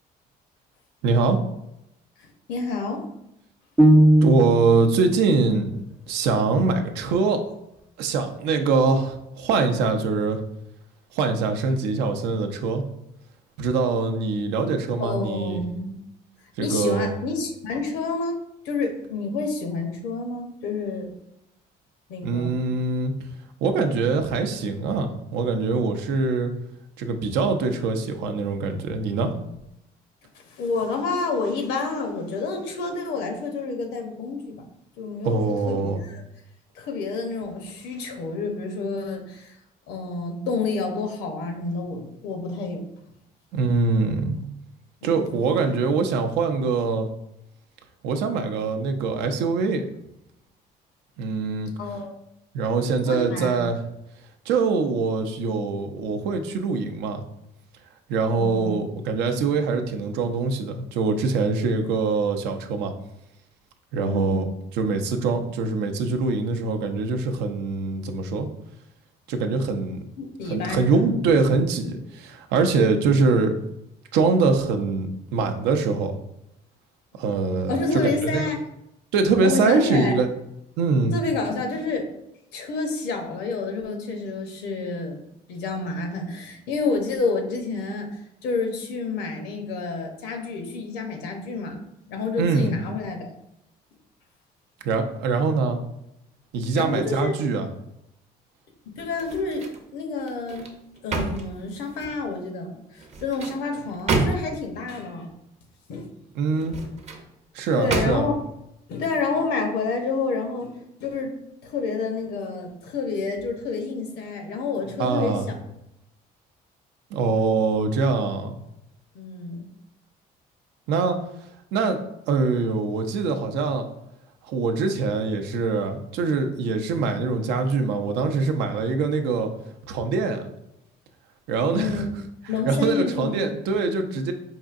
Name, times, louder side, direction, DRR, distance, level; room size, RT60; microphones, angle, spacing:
voice 1, 1.0-1.4 4.2-5.8 6.1-7.4 8.0-10.4 11.1-12.8 13.6-15.6 16.6-17.1 22.2-23.1 23.6-26.5 27.0-29.3 35.2-36.0 43.5-44.4 45.0-47.1 48.0-49.9 51.2-51.7 52.5-53.8 54.5-57.2 58.1-62.9 63.9-64.5 64.7-68.5 69.3-70.0 70.5-73.5 74.1-76.1 77.2-77.7 78.0-78.5 79.1-80.3 80.8-81.1 92.4-92.7 94.8-95.8 96.5-97.7 106.4-106.8 107.5-108.3 115.0-115.5 117.1-118.5 120.9-121.2 121.7-122.0 122.3-123.9 124.4-129.5 129.9-130.5 131.5-132.1 132.7-134.3, right 4 dB, 85° right, 6 dB, 0.5 m, -23 dB
voice 2, 2.2-3.1 15.0-16.0 16.6-18.4 18.6-21.1 22.1-22.6 30.5-34.6 35.0-36.2 36.7-39.6 39.9-42.8 45.0-45.6 51.6-52.1 53.1-53.6 58.4-58.8 64.0-64.5 70.2-71.0 77.7-78.6 79.4-80.2 81.1-82.1 82.5-85.2 85.5-91.8 92.1-93.3 96.7-97.4 98.9-99.7 99.9-100.7 101.0-105.3 105.9-106.1 107.8-108.4 108.9-110.7 111.0-111.3 111.6-115.6 117.3-117.4 119.1-119.7 131.7-132.1 132.5-133.5, left 3 dB, 90° left, 4 dB, 0.8 m, -29 dB
sound 1, 3.8-4.8, right 1 dB, 5° right, 0.3 m, -16 dB
sound 2, 99.1-99.9 100.3-102.2 103.0-104.7 106.5-107.2 107.9-108.5 109.0-109.2, right 3 dB, 40° right, 0.7 m, -29 dB
4.8 x 2.7 x 2.4 m, 0.83 s
cardioid pair, 110°, 17 cm